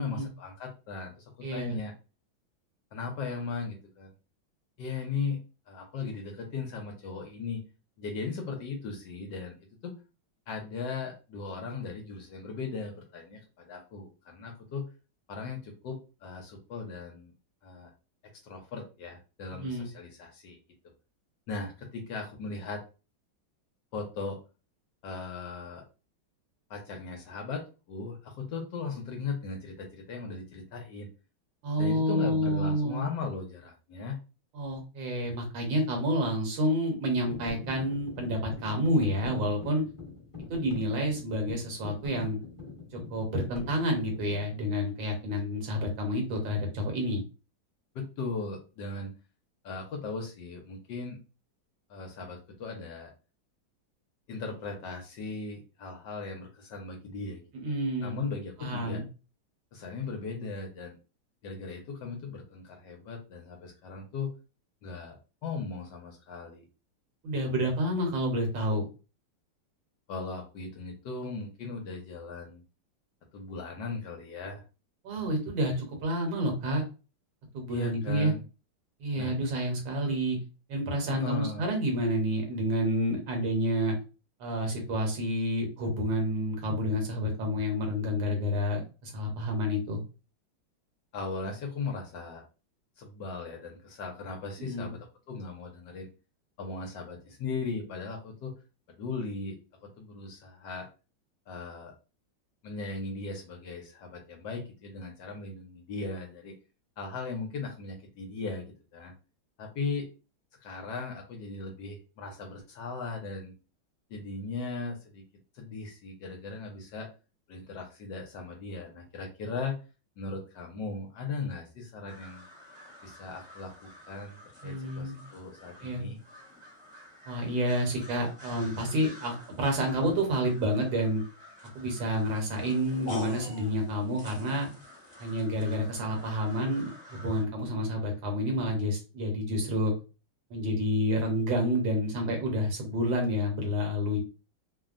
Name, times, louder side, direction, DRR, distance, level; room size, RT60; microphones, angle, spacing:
voice 1, 0.0-1.9 2.9-4.1 4.8-5.4 5.7-7.6 8.0-9.6 9.8-10.0 10.5-14.9 15.3-17.3 17.6-17.9 18.4-20.6 21.5-22.8 23.9-24.4 25.0-25.8 26.7-31.1 31.8-34.2 47.9-49.1 49.6-51.2 51.9-53.1 54.3-57.4 57.7-59.0 59.7-61.0 61.4-64.3 64.8-65.2 65.4-66.6 70.1-72.6 73.3-74.6 77.7-78.4 79.2-79.4 81.1-81.6 91.1-92.4 93.0-96.1 96.6-98.5 98.9-100.9 101.5-101.9 102.6-106.6 107.0-108.7 108.9-109.1 109.6-110.1 110.6-113.5 114.1-115.2 115.5-117.1 117.5-119.8 120.2-122.5 123.0-126.2, left 4 dB, 70° left, 2 dB, 1.2 m, -38 dB
voice 2, 1.4-1.8 19.5-19.9 31.6-33.1 34.5-39.8 40.5-42.4 43.1-47.2 57.6-58.2 58.6-59.0 67.2-68.9 75.0-76.8 77.5-78.3 79.0-80.4 80.7-84.0 84.4-90.0 94.6-94.9 124.6-125.2 125.8-126.1 127.3-131.2 131.7-134.7 135.2-139.9 140.5-144.2, equal, 70° right, 2 dB, 1.5 m, -29 dB
sound 1, 37.1-44.5, left 4 dB, 15° left, 0.8 m, -44 dB
sound 2, 122.1-137.4, left 2 dB, 10° right, 0.5 m, -48 dB
3.4 x 2.1 x 2.4 m, 0.32 s
omnidirectional pair, 2.2 m